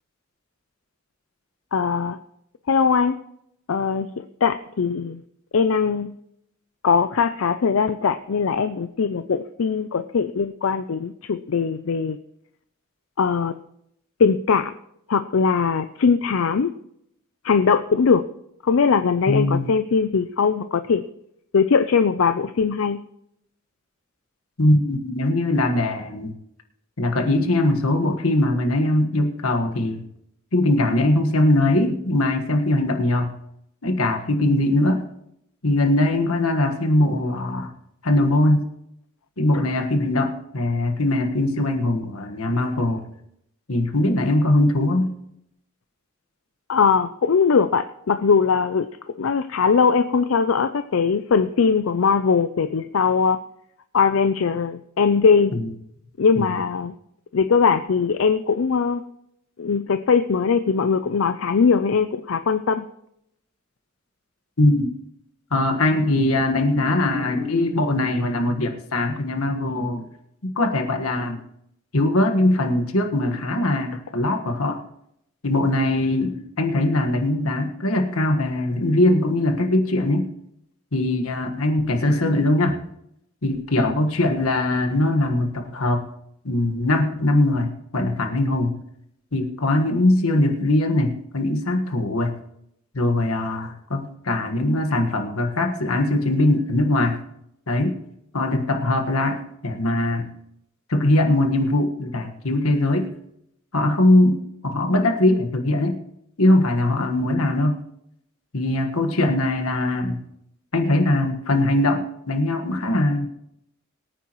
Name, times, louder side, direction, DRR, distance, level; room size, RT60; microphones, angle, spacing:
voice 1, 1.7-2.2 2.7-3.2 3.7-4.1 4.4-5.2 5.5-6.1 6.8-12.2 13.2-13.5 14.2-14.7 15.1-16.7 17.4-18.2 18.6-21.0 21.5-23.0 46.7-48.9 49.2-53.4 53.9-55.6 56.2-56.9 57.3-59.0 59.6-62.9, left 5 dB, 70° left, 10 dB, 0.5 m, -20 dB
voice 2, 19.3-19.7 24.6-26.3 27.0-30.0 30.5-33.3 33.8-35.0 35.6-37.7 38.0-38.6 39.4-43.0 43.7-45.1 55.5-55.6 56.4-56.5 64.6-64.9 65.5-70.1 70.4-71.4 71.9-74.8 75.4-80.3 80.9-82.8 83.4-86.1 86.4-88.8 89.3-92.3 92.9-97.2 97.7-97.9 98.3-100.3 100.9-103.1 103.7-106.0 106.4-107.8 108.5-110.2 110.7-113.3, left 1 dB, 90° left, 6 dB, 1.6 m, -21 dB
22.5 x 9.4 x 3.1 m, 0.76 s
head